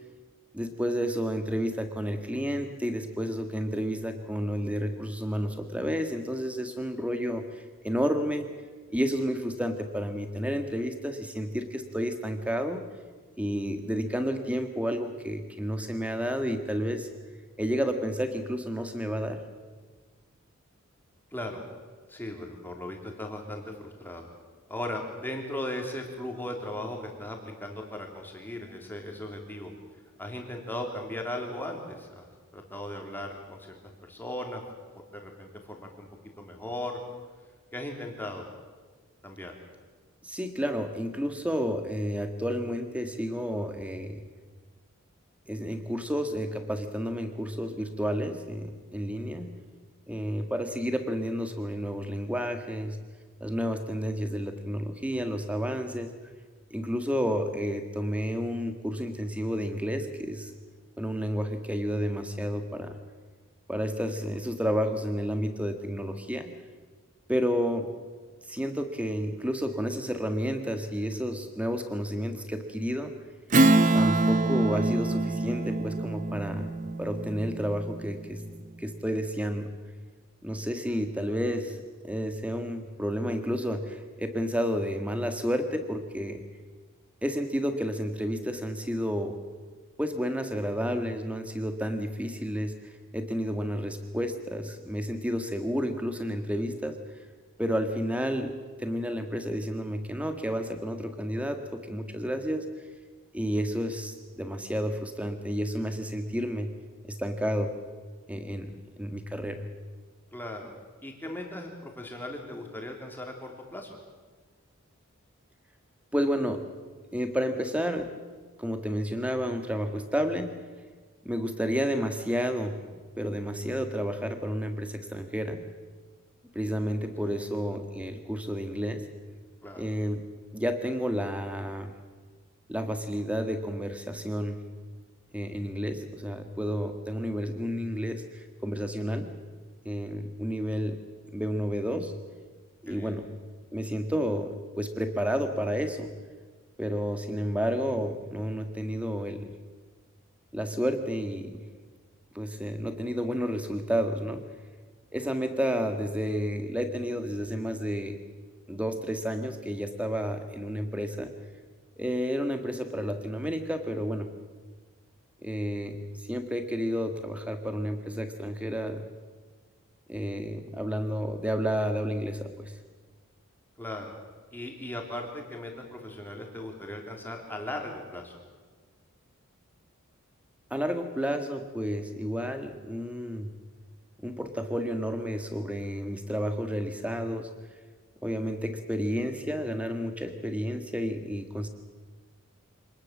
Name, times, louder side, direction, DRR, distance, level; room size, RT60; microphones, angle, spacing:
voice 1, 0.5-8.5 8.9-12.8 13.4-17.1 17.6-19.4 40.2-44.2 45.5-49.5 50.1-53.0 53.4-56.1 56.7-60.5 61.0-63.0 63.7-66.5 67.3-67.9 68.4-73.1 73.9-76.7 77.0-78.4 78.8-79.7 80.4-81.8 82.0-86.4 87.2-89.3 90.0-97.0 97.6-102.6 103.3-106.7 107.0-107.7 108.3-109.7 116.1-116.6 117.1-118.1 118.6-120.5 121.2-122.8 123.2-125.6 126.5-129.1 129.8-130.2 130.5-131.9 132.7-134.6 135.3-139.3 139.8-141.0 141.3-142.1 142.8-143.3 143.7-146.1 146.8-149.5 150.5-151.6 152.3-154.4 155.1-158.2 158.7-161.3 162.0-164.3 165.4-169.0 170.1-172.7 180.7-183.5 184.2-187.5 188.2-191.7, equal, 5° right, 7 dB, 1.8 m, -31 dB
voice 2, 21.3-21.6 22.1-24.3 24.7-29.7 30.2-32.3 32.5-33.7 34.1-34.6 34.9-36.1 36.4-37.0 37.7-38.5 39.2-39.5 110.3-110.7 111.0-114.0 127.3-127.4 129.6-129.8 142.9-143.2 173.8-174.1 174.5-178.3, left 1 dB, 10° left, 2 dB, 3.2 m, -37 dB
Strum, 73.5-78.4, right 2 dB, 35° right, 0.8 m, -25 dB
26.0 x 19.5 x 7.4 m, 1.4 s
head